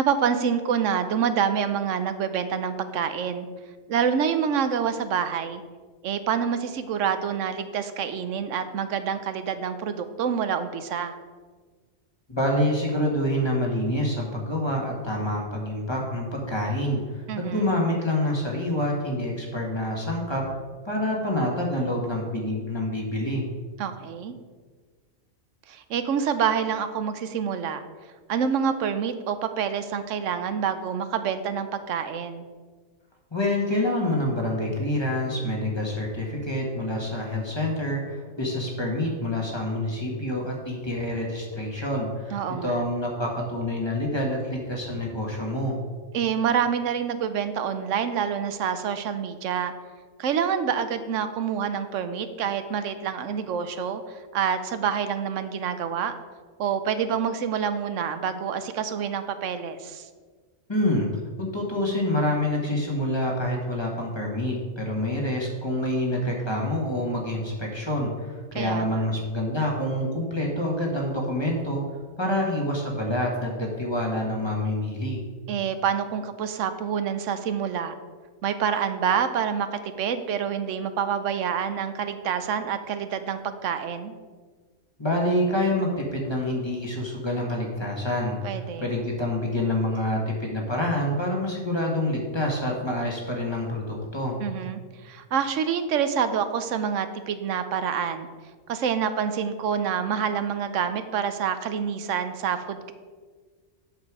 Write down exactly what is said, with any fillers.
Napapansin ko na dumadami ang mga nagbebenta ng pagkain, lalo na yung mga gawa sa bahay. Eh, paano masisigurado na ligtas kainin at magandang kalidad ng produkto mula umpisa? Bale, siguraduhin na malinis ang paggawa at tama ang pag-imbak ng pagkain at Mm-mm. gumamit lang ng sariwa at hindi expired na sangkap para panatag ang loob ng, bini- ng bibili. Okay. Eh, kung sa bahay lang ako magsisimula, ano mga permit o papeles ang kailangan bago makabenta ng pagkain? Well, kailangan mo ng barangay clearance, medical certificate mula sa health center, business permit mula sa munisipyo at D T I registration. Oo Ito nga. ang nagpapatunay na legal at ligtas ang negosyo mo. Eh, marami na rin nagbebenta online lalo na sa social media. Kailangan ba agad na kumuha ng permit kahit maliit lang ang negosyo at sa bahay lang naman ginagawa? O pwede bang magsimula muna bago asikasuhin ng papeles? Hmm, kung tutuusin marami nagsisimula kahit wala pang permit, pero may risk kung may nagreklamo o mag-inspeksyon. Kaya Kaya naman nga. mas maganda kung kumpleto agad ang dokumento para iwas abala at dagdag tiwala ng mamimili. Eh, paano kung kapos sa puhunan sa simula? May paraan ba para makatipid pero hindi mapapabayaan ang kaligtasan at kalidad ng pagkain? Bali, kaya magtipid ng hindi isusugal ang kaligtasan. Pwede. Pwede kitang bigyan ng mga tipid na paraan para masiguradong ligtas at maayos pa rin ang produkto. Mhm. Actually, interesado ako sa mga tipid na paraan. Kasi napansin ko na mahal ang mga gamit para sa kalinisan sa food.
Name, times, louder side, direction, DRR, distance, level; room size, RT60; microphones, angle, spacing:
voice 1, 0.0-3.5 3.9-5.6 6.0-11.1 17.3-17.7 23.8-24.3 25.7-27.8 28.3-32.5 42.3-42.8 46.1-49.7 50.2-56.1 56.6-60.1 68.5-69.0 75.5-77.9 78.4-84.1 88.4-88.9 94.4-98.3 98.7-102.9, right 7 dB, 90° right, 10 dB, 1.0 m, -27 dB
voice 2, 12.3-20.4 20.8-23.5 33.3-45.8 60.7-61.1 61.4-71.8 72.2-75.2 85.0-94.4, left 1 dB, 20° left, -2 dB, 1.6 m, -27 dB
8.1 x 6.7 x 4.8 m, 1.5 s
omnidirectional pair, 1.3 m